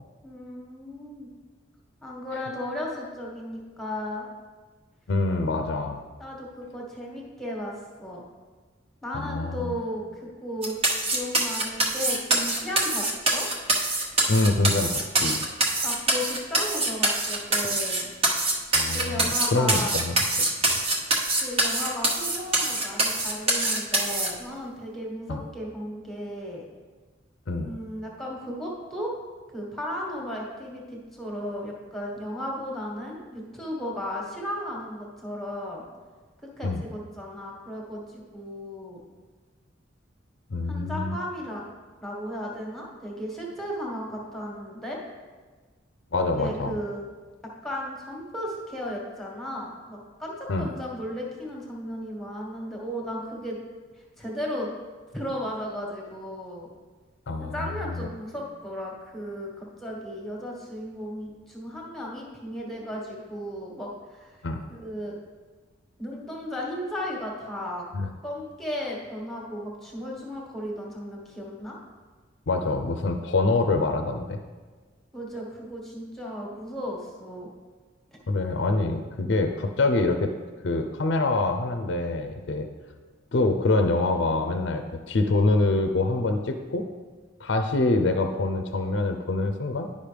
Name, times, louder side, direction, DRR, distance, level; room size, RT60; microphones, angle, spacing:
voice 1, 0.2-1.3 2.0-4.3 6.2-7.7 8.0-8.2 9.0-13.5 15.8-18.1 18.9-19.9 21.4-26.6 27.6-29.1 29.5-35.8 36.6-39.0 40.7-41.6 42.0-45.0 46.4-47.1 47.6-53.6 54.2-54.7 55.1-56.7 57.4-64.4 64.7-65.2 66.0-67.9 68.2-71.8 75.1-77.5, equal, ahead, -2 dB, 1.3 m, -35 dB
voice 2, 5.1-6.0 9.1-9.7 14.3-15.4 18.7-20.5 25.3-25.4 27.5-27.7 36.6-36.8 40.5-41.2 46.1-46.7 50.5-50.7 57.3-58.1 64.4-64.6 67.9-68.1 72.5-74.4 78.3-80.3 80.6-82.7 83.3-86.9 87.4-90.1, left 2 dB, 60° left, 6 dB, 0.5 m, -25 dB
sound 1, 10.6-24.3, right 2 dB, 30° right, 1.0 m, -24 dB
10.5 x 5.3 x 3.3 m, 1.4 s
head